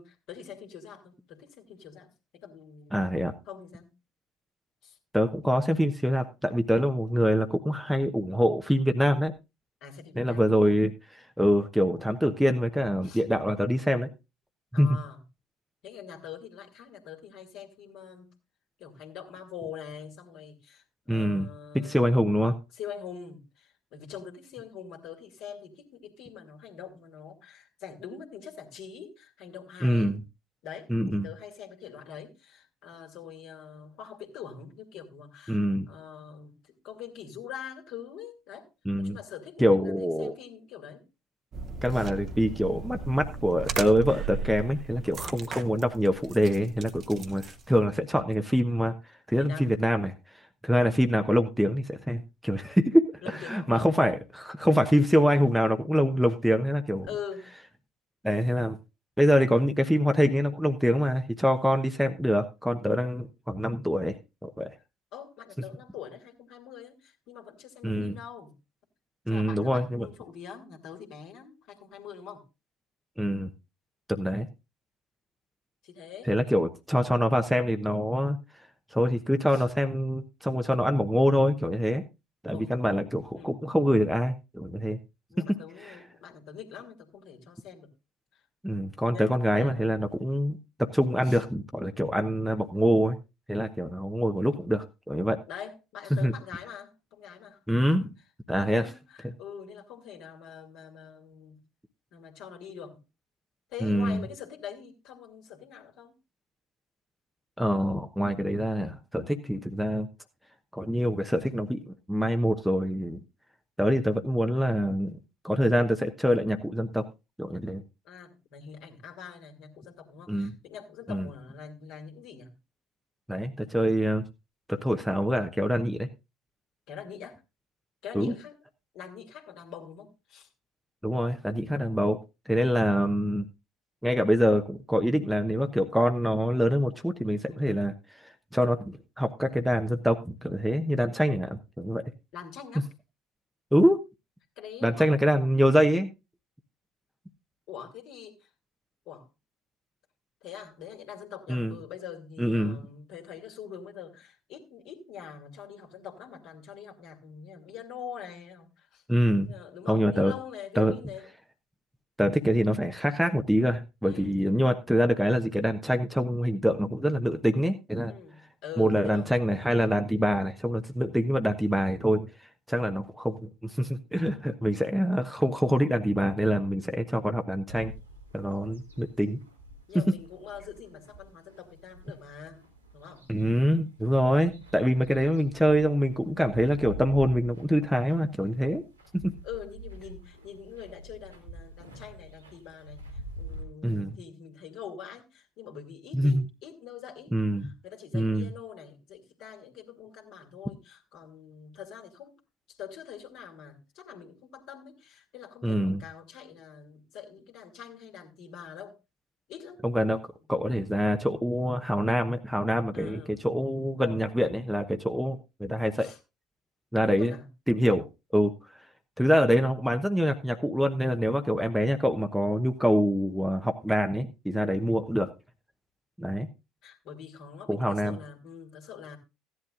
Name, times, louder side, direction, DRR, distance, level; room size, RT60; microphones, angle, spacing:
voice 1, 0.0-2.9 3.5-3.9 4.8-5.0 9.8-10.5 13.0-13.2 14.7-15.2 15.8-18.3 18.8-22.0 22.7-30.1 30.6-38.7 39.0-41.0 45.2-45.4 49.4-49.7 53.2-53.9 57.0-57.5 65.1-68.5 69.3-72.4 75.8-76.3 79.5-79.6 82.5-82.7 83.3-83.5 85.3-87.9 88.3-88.4 89.1-89.9 91.2-91.4 95.5-97.6 98.5-101.7 102.1-103.0 103.7-106.1 118.0-122.5 126.9-127.4 128.0-128.6 128.9-130.5 137.4-137.7 142.3-142.9 144.6-145.1 147.7-148.5 149.1-149.3 150.4-159.0 159.4-161.3 164.0-164.4 168.1-169.3 174.4-174.5 179.9-182.6 182.9-183.2 189.4-202.3 202.7-209.0 209.5-209.8 212.9-213.4 213.9-214.2 216.0-216.2 217.1-217.4 224.6-224.9 226.8-229.2, left 8 dB, 55° left, 2 dB, 2.6 m, -44 dB
voice 2, 2.9-3.3 5.1-9.3 10.2-14.1 14.8-15.0 21.1-21.5 21.7-22.6 29.8-30.2 30.9-31.3 35.5-35.9 38.8-39.2 39.6-40.3 41.8-48.9 49.3-50.1 50.6-57.1 58.2-58.8 59.2-64.2 64.4-64.7 67.8-68.2 69.3-70.1 73.2-73.5 74.1-74.5 76.3-78.4 78.9-82.0 82.4-85.0 85.8-85.9 88.6-93.2 93.5-95.4 96.2-96.3 97.7-98.1 98.5-98.9 99.2-99.3 103.8-104.2 107.6-110.1 110.7-113.2 113.8-115.2 115.4-117.0 117.4-117.8 120.3-120.5 121.1-121.3 123.3-124.2 124.7-126.1 128.1-128.3 131.0-132.2 132.5-133.4 134.0-137.9 138.5-142.0 143.7-144.0 144.8-146.1 151.5-151.7 152.4-152.8 159.1-159.5 159.9-160.3 160.8-160.9 162.2-168.1 168.8-172.3 172.7-177.9 178.3-179.4 183.3-188.8 189.1-189.3 193.8-194.1 196.1-196.4 197.3-197.7 198.1-198.5 205.6-206.0 209.8-210.2 210.5-216.1 216.9-217.3 217.7-218.0 218.3-218.5 219.2-225.3 226.2-226.5 227.7-228.2, equal, ahead, 7 dB, 1.0 m, -25 dB
sound 1, 41.5-47.8, right 5 dB, 40° right, 1.2 m, -37 dB
sound 2, 177.7-193.7, equal, 85° right, 2.3 m, -46 dB
15.5 x 11.0 x 2.5 m, 0.26 s
figure-of-eight pair, 60°, 0 cm